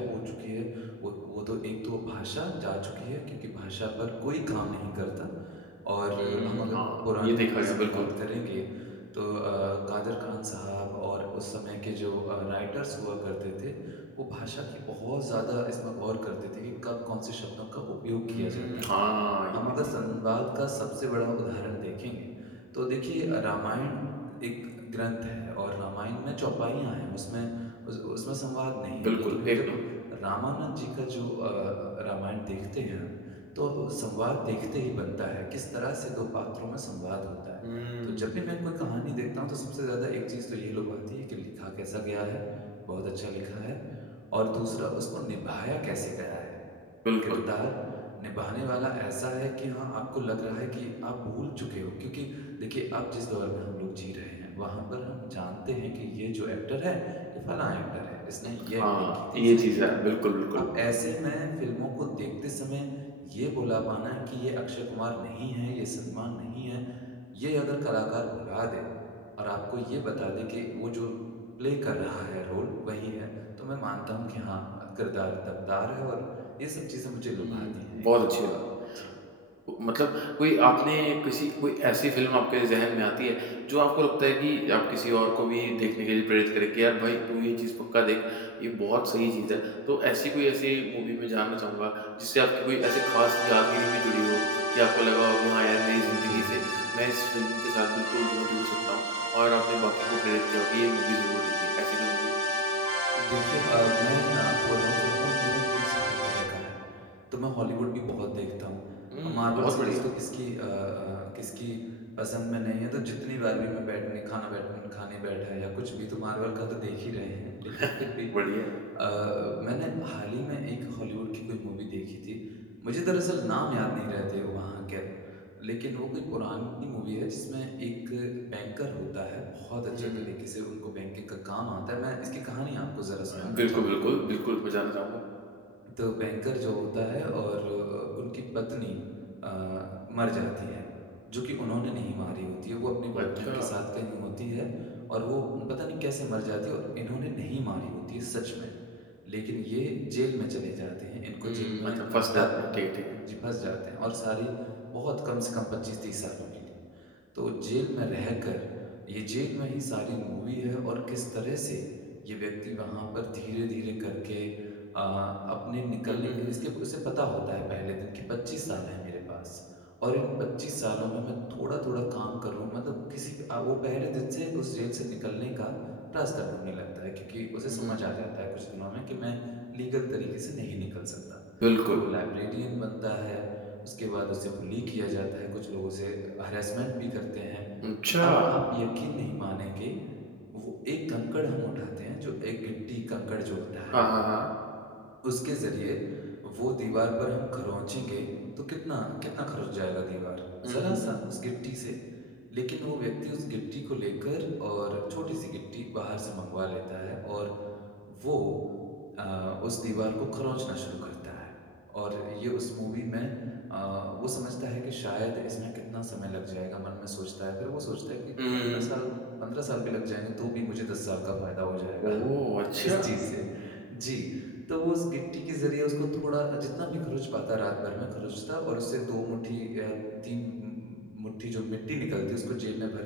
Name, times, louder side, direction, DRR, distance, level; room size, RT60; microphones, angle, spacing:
voice 1, 0.0-6.8 7.0-19.0 19.5-22.3 22.7-24.0 24.4-29.8 30.1-33.1 33.6-37.6 38.0-42.4 42.9-43.8 44.3-46.5 47.2-59.8 60.5-62.9 63.2-67.0 67.3-68.8 69.4-71.2 71.6-73.3 73.6-76.2 76.6-78.3 78.9-79.1 96.3-96.5 103.1-107.0 107.3-108.8 109.2-111.8 112.2-118.3 119.0-122.4 122.8-134.0 136.0-139.0 139.4-140.9 141.3-144.7 145.1-148.7 149.3-152.5 153.1-154.5 154.9-156.6 157.3-158.7 159.1-161.9 162.2-164.5 164.9-169.6 170.0-175.8 176.1-179.4 179.7-181.4 181.9-183.5 183.8-187.6 188.2-190.0 190.5-194.1 195.2-198.3 198.7-202.0 202.5-207.5 208.1-208.6 209.1-211.5 211.9-213.3 213.7-219.1 219.4-222.3 222.8-233.0, right 1 dB, 80° right, -2 dB, 2.6 m, -33 dB
voice 2, 6.2-6.9 7.2-8.1 18.3-19.7 28.9-29.6 37.6-38.2 47.0-47.4 58.8-60.6 77.4-78.6 78.9-79.1 79.7-96.6 96.9-102.3 109.1-110.0 117.7-118.0 118.3-118.7 129.9-130.3 133.3-135.2 143.1-143.7 151.4-151.8 152.1-152.4 152.8-153.1 166.1-166.6 177.7-178.1 181.6-182.0 187.8-188.5 193.9-194.5 200.6-201.2 218.4-218.9 222.0-223.1, right 2 dB, 45° right, 2 dB, 1.2 m, -27 dB
sound 1, 92.8-106.4, equal, 30° right, 1.8 m, -30 dB
29.5 x 11.0 x 3.0 m, 2.4 s
head